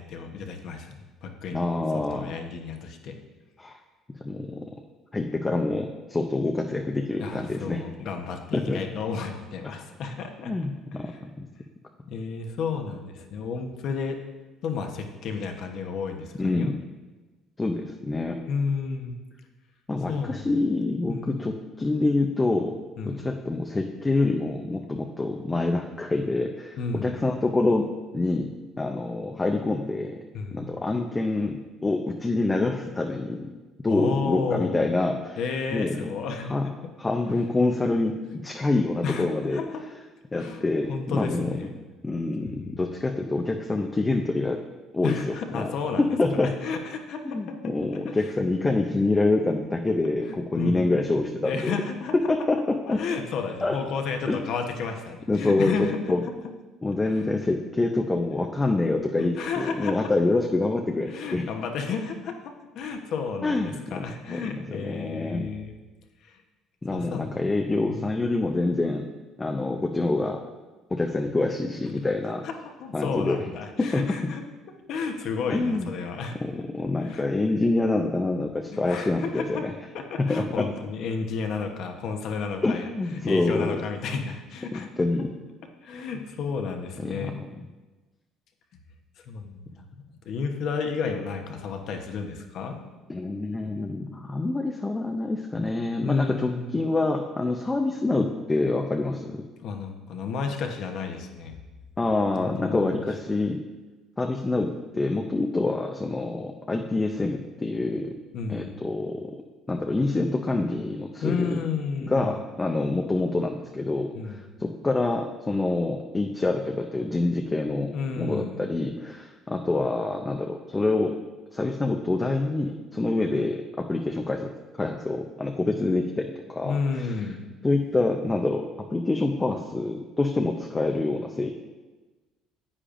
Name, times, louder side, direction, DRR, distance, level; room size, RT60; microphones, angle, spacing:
voice 1, 0.0-3.1 7.2-11.2 12.1-14.2 14.6-16.7 18.5-19.2 20.1-20.5 21.1-21.4 23.0-23.3 26.8-27.2 30.3-30.6 33.9-34.9 35.4-36.7 39.0-39.8 40.3-40.6 40.9-41.7 42.4-42.8 45.0-46.1 46.6-47.7 48.1-48.3 50.2-50.9 51.4-52.1 52.9-56.1 57.2-57.3 59.2-60.1 61.1-65.8 66.2-66.4 66.9-67.4 67.8-68.2 72.4-72.5 72.8-74.4 74.9-76.4 77.0-77.2 78.7-79.6 79.9-85.1 85.8-87.4 89.3-89.9 90.2-92.8 96.0-96.8 99.6-101.5 102.4-103.0 108.3-108.8 111.2-112.4 114.1-114.4 117.9-118.7 126.6-127.4, left 5 dB, 60° left, 4 dB, 1.0 m, -32 dB
voice 2, 1.5-2.3 3.6-3.8 4.2-4.6 5.1-7.8 8.5-8.8 10.4-11.5 16.4-16.8 17.6-18.4 19.9-22.8 23.1-27.9 28.1-28.5 28.8-30.2 30.5-33.5 33.8-35.4 35.7-36.1 36.5-36.7 37.0-39.6 40.3-41.5 42.0-44.6 44.9-45.2 45.5-45.7 46.0-46.5 47.2-51.7 52.3-53.0 53.6-53.8 54.3-54.4 55.3-56.2 56.8-61.4 63.4-63.8 64.3-64.4 64.8-65.4 66.8-69.1 69.4-70.4 70.9-72.4 72.9-73.4 73.8-74.1 75.5-75.9 76.4-79.7 80.2-80.6 82.6-83.8 84.7-85.3 87.0-87.5 93.1-99.4 102.0-103.6 104.2-108.2 108.5-109.3 109.7-111.6 112.1-121.2 121.5-127.1 127.6-128.7 128.9-131.5, left 2 dB, 15° left, 3 dB, 0.5 m, -26 dB
9.9 x 8.5 x 2.6 m, 1.2 s
cardioid pair, 125°, 0 cm